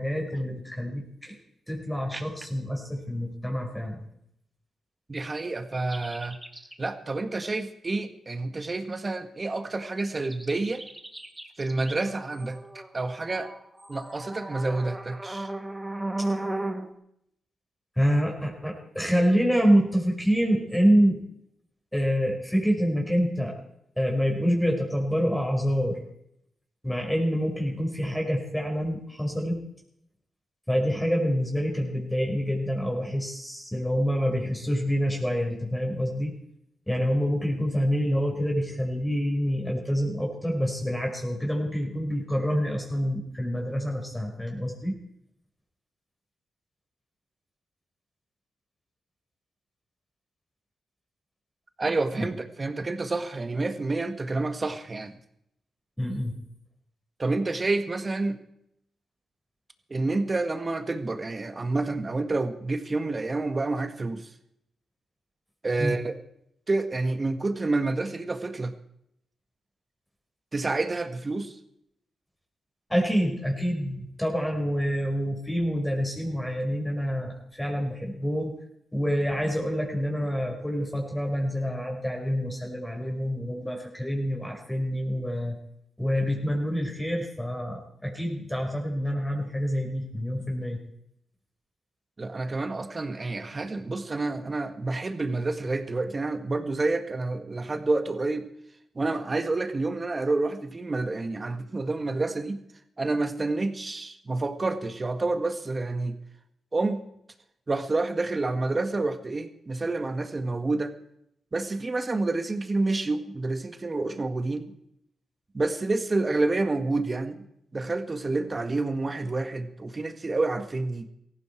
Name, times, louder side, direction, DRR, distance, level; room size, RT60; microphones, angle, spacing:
voice 1, 0.0-1.3 1.7-4.1 16.2-16.3 17.9-21.2 21.9-23.5 24.0-26.0 26.8-29.6 30.7-36.4 36.9-45.0 56.0-56.4 65.8-66.0 72.9-78.5 78.9-85.6 86.0-90.8, equal, 10° left, 1 dB, 5.2 m, -27 dB
voice 2, 5.1-6.4 6.8-10.8 11.6-12.6 12.9-13.5 13.9-15.5 51.8-55.1 57.2-58.4 59.9-64.3 65.6-66.2 66.7-68.7 70.5-71.5 92.2-98.5 98.9-102.6 103.0-106.2 106.7-107.0 107.7-110.9 111.5-114.7 115.5-117.4 117.7-121.1, right 3 dB, 35° right, 9 dB, 1.7 m, -28 dB
sound 1, 5.9-6.8 10.0-16.9, right 2 dB, 10° right, 1.7 m, -35 dB
17.5 x 15.0 x 4.7 m, 0.74 s
cardioid pair, 65°, 0 cm